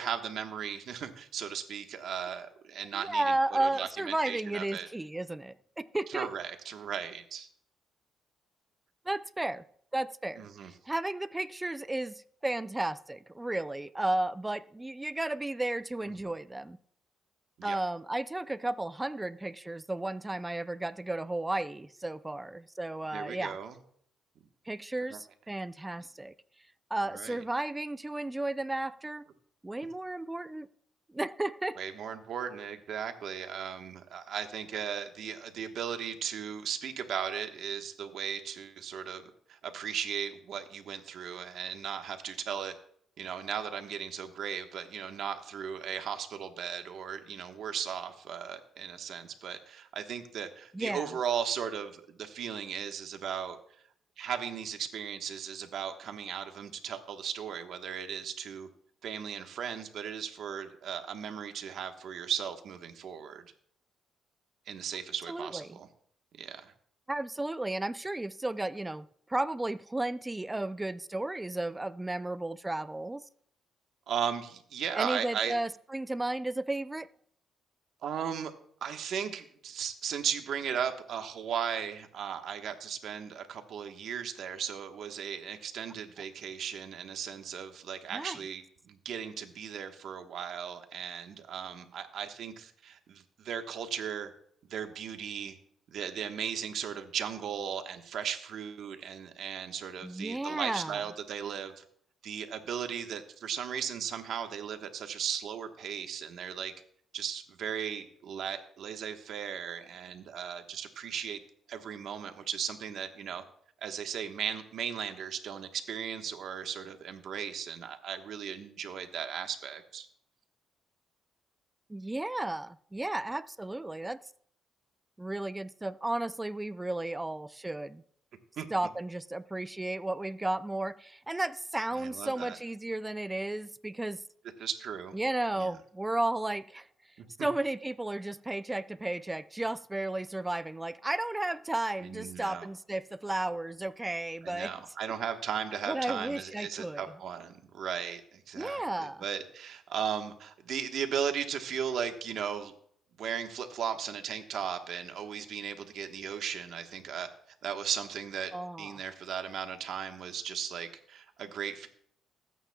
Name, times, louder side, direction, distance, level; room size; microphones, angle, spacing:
voice 1, 0.0-4.9 6.1-7.5 10.4-10.7 17.6-17.8 23.1-23.8 25.1-25.2 27.1-27.4 31.8-39.2 39.5-42.7 43.2-53.6 54.2-58.7 59.0-63.4 64.7-65.9 66.4-66.7 74.1-75.5 78.0-78.5 78.8-94.3 94.7-95.6 95.9-101.8 102.2-106.7 107.1-111.4 111.7-113.4 113.8-120.1 128.6-128.7 131.9-132.6 134.6-135.1 135.6-135.7 137.2-137.5 142.0-142.6 144.4-152.7 153.2-157.3 157.6-158.5 158.8-161.9, right 8 dB, 70° right, 1.3 m, -36 dB
voice 2, 2.9-6.3 9.1-9.6 9.9-16.8 17.6-23.6 24.7-26.3 26.9-29.2 29.6-30.7 31.1-31.8 50.7-51.1 65.3-65.8 67.1-73.2 74.9-77.1 88.1-88.4 100.0-101.0 121.9-124.2 125.2-128.0 128.7-134.2 135.1-136.9 137.4-144.7 145.9-147.0 148.6-149.2 158.5-159.0, right 2 dB, 15° right, 0.4 m, -33 dB
20.5 x 9.0 x 2.3 m
cardioid pair, 90°, 0 cm